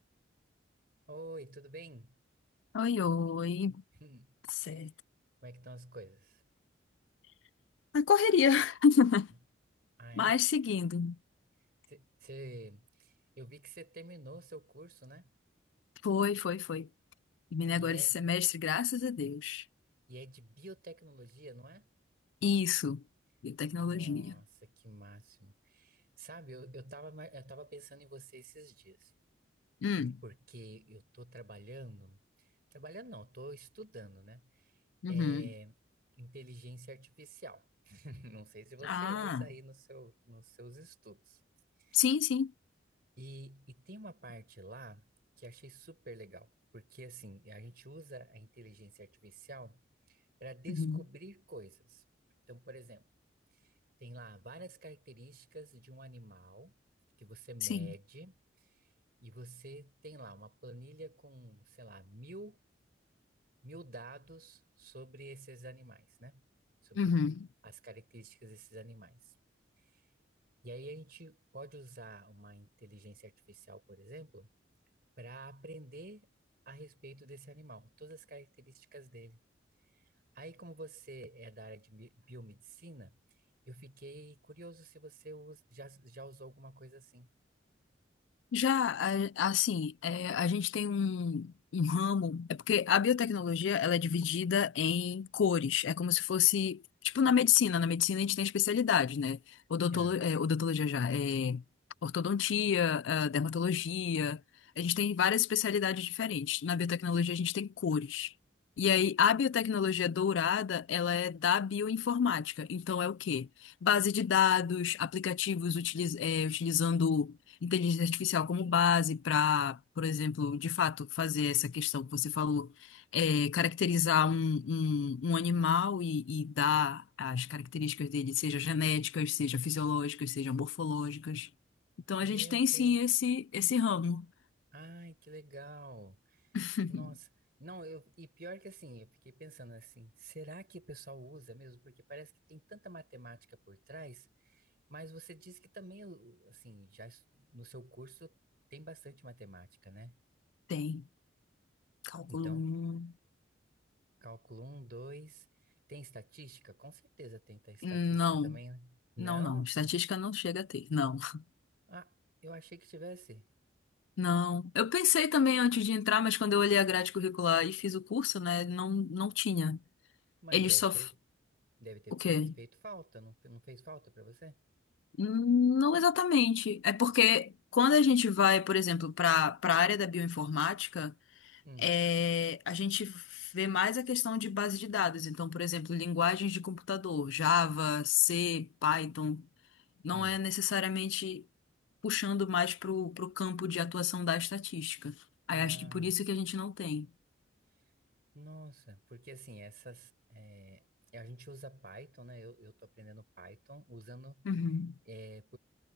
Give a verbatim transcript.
Oi, tudo bem? Oi, oi, Hum, certo. Como é que estão as coisas? A correria, Ah, é? mas seguindo. Cê, cê- eu vi que você terminou seu curso, né? Foi, foi, foi. Terminei E agora esse é, semestre, graças a Deus. e é de biotecnologia, não é? Isso, e tecnologia. Nossa, que máximo. Sabe, eu, eu tava, mar- eu tava pensando em você esses dias, Hum, porque eu tô trabalhando, trabalhando não, eu tô estudando, né? uhum. É inteligência artificial. Não sei se você usa Ah, aí no seu, nos seus estudos. sim, sim. E, e tem uma parte lá que achei super legal, porque assim, a gente usa a inteligência artificial para Uhum. descobrir coisas. Então, por exemplo, tem lá várias características de um animal que você Sim. mede e você tem lá uma planilha com, sei lá, mil, mil dados sobre esses animais, né? Sobre Uhum. as características desses animais. E aí a gente pode usar uma inteligência artificial, por exemplo, para aprender a respeito desse animal, todas as características dele. Aí, como você é da área de bi- biomedicina, eu fiquei curioso se você us- já, já usou alguma coisa assim. Já, a- assim, é, a gente tem um, um ramo, é porque a biotecnologia, ela é dividida em cores, é como se fosse, tipo na medicina, na medicina a gente tem especialidade, né? Odontolo, Ah, é, odontologia já, é ortodontia, é, dermatologia, a gente tem várias especialidades diferentes. Na biotecnologia a gente tem cores. E aí, a biotecnologia dourada, ela é da bioinformática. Então, é o quê? Base de dados, aplicativos utiliz- é, utilizando inteligência artificial como base para, por exemplo, de fato, fazer essa questão que você falou, é, caracterizar um, um, um animal e, e dar as características dele, seja genéticas, seja fisiológicas, seja morfológicas. Então a gente meu tem sim Deus. esse, esse ramo. Ai, que legal. Nossa. Não, eu, e pior que assim, eu fiquei pensando assim, será que o pessoal usa mesmo? Porque parece que tem tanta matemática por trás. Mas você disse que também, o- assim, já es- no seu curso tem bastante matemática, né? Tem cálculo Então, um. cálculo um, dois, tem estatística? Com certeza tem tá, estatística Não, também, né? não, não. Não? Estatística não chega a ter. Não. Ah, eu achei que tivesse. Não, eu pensei também antes de entrar, mas quando eu olhei a grade curricular e fiz o curso, né, não, não tinha. Mas Eles deve só. ter, deve ter O fe- quê? feito falta, não, fe- não fez falta pra você? Hum, Não exatamente. É porque quando a gente vai, por exemplo, para para a área da bioinformática, Hum, é, a gente vê mais a questão de base de dados. Então, por exemplo, linguagens de computador, Java, C, Python, não é hum. necessariamente puxando mais para o campo de atuação da estatística. Aí acho que por Ah, isso que a gente não tem. nossa, porque assim, essas, é, a gente usa Python, né? Eu, eu tô aprendendo Python usando Uhum.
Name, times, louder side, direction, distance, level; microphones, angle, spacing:
voice 1, 1.1-2.1 4.0-4.3 4.6-4.8 5.4-6.4 10.0-10.4 11.9-15.3 17.7-18.2 20.1-21.8 23.7-29.1 30.2-32.2 32.7-34.7 35.1-35.7 36.2-41.4 41.9-42.0 43.2-45.0 45.4-46.5 46.7-49.8 50.1-52.0 52.5-53.0 54.0-56.7 57.2-58.3 59.2-62.6 63.6-66.4 66.8-67.1 67.6-69.3 70.6-74.5 75.2-76.3 76.7-79.4 80.3-83.2 83.7-87.3 99.9-100.2 132.2-133.0 134.7-136.4 136.9-137.3 137.6-148.3 148.7-150.2 152.2-152.7 154.2-155.5 155.9-159.7 161.9-162.1 162.4-163.5 170.4-171.1 171.8-174.6 181.6-181.9 190.1-190.4 195.5-196.1 198.3-200.8 201.1-204.4 205.1-205.6, right 1 dB, 55° right, 4.8 m, -49 dB
voice 2, 2.7-3.7 4.7-4.9 7.9-9.3 10.1-11.2 16.0-16.9 17.5-19.6 22.4-23.0 23.4-24.4 29.8-30.2 35.0-35.5 38.8-39.4 41.9-42.5 50.7-51.0 57.7-57.9 67.0-67.5 88.5-101.6 102.0-104.4 104.8-108.3 108.8-131.5 132.1-134.3 136.5-137.1 150.7-151.0 152.0-153.1 157.8-158.6 159.2-161.4 164.2-169.8 170.5-171.0 172.2-172.5 175.2-181.1 181.8-189.4 190.0-191.4 192.0-195.1 195.5-197.1 204.5-204.9, left 7 dB, 80° left, 0.4 m, -30 dB
head